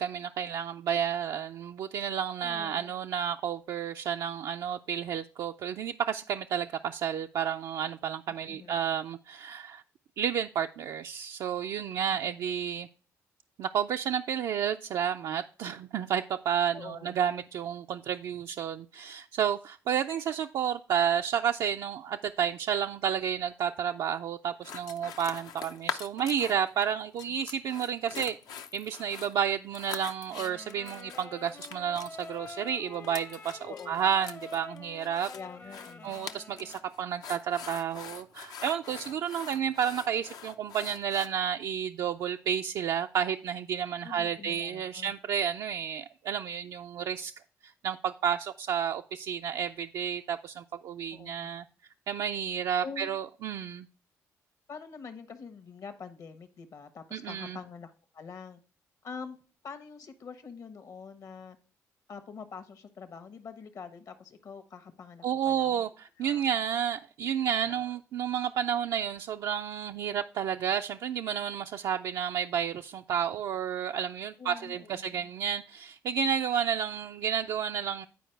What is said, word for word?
kami na kailangang bayaran. Buti na lang na Mm. ano, na-cover siya ng ano, PhilHealth ko. Pero hindi pa kasi kami talaga kasal, parang ano pa lang kami, Mm. um, live-in partners. So yun nga, eh di na-cover siya ng PhilHealth, salamat. Kahit papaano Oo. nagamit yung contribution. So, pagdating sa suporta, siya kasi nung at the time, siya lang talaga yung nagtatrabaho tapos nangungupahan pa kami. So mahirap, parang kung iisipin mo rin kasi imbes na ibabayad mo na lang or sabihin mong ipanggagastos mo na lang sa grocery, ibabayad mo pa sa Oo. upahan, 'di ba, ang hirap. Kaya nga, eh. Oo, ta's mag-isa ka pang nagtatrabaho. Ewan ko, siguro nung time na yun parang nakaisip yung kumpanya nila na i-double pay sila kahit na hindi naman holiday. Mm. Siyempre ano, eh, alam mo yun, yung risk ng pagpasok sa opisina everyday tapos yung pag-uwi Oo. niya, kaya mahirap. Eh Pero hmm. Paano naman yun kasi yun nga pandemic, 'di ba? Tapos Mm. kakapanganak mo pa lang. Um, paano yung sitwasyon niyo noon na, ah, pumapasok sa trabaho, 'di ba delikado yun tapos ikaw kakapanganak mo pa lang? Oo, yun nga. Yun nga nung nung mga panahon na yun sobrang hirap talaga. Siyempre hindi mo naman masasabi na may virus yung tao or alam mo yun, positive ka sa Mm. ganyan. Eh, ginagawa na lang ginagawa na lang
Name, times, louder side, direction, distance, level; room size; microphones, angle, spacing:
voice 1, 0.0-9.8 10.2-12.9 13.6-28.4 28.7-35.3 36.0-47.3 47.6-51.6 52.1-53.9 57.1-57.6 65.2-78.1, right 8 dB, 70° right, 0.4 m, -31 dB
voice 2, 2.4-2.9 8.5-9.0 12.1-12.3 16.7-17.2 33.7-34.1 35.3-36.3 44.0-45.1 51.1-51.5 52.8-53.1 54.7-58.6 59.0-59.4 59.6-61.6 62.1-65.8 66.2-66.6 67.6-67.9 74.4-75.3, left 5 dB, 55° left, 1.2 m, -45 dB
sound 1, 24.6-26.8 27.2-41.3, left 7 dB, 70° left, 0.6 m, -43 dB
sound 2, 30.3-36.9, left 3 dB, 35° left, 0.7 m, -47 dB
9.3 x 4.7 x 4.5 m
supercardioid pair, 65°, 7 cm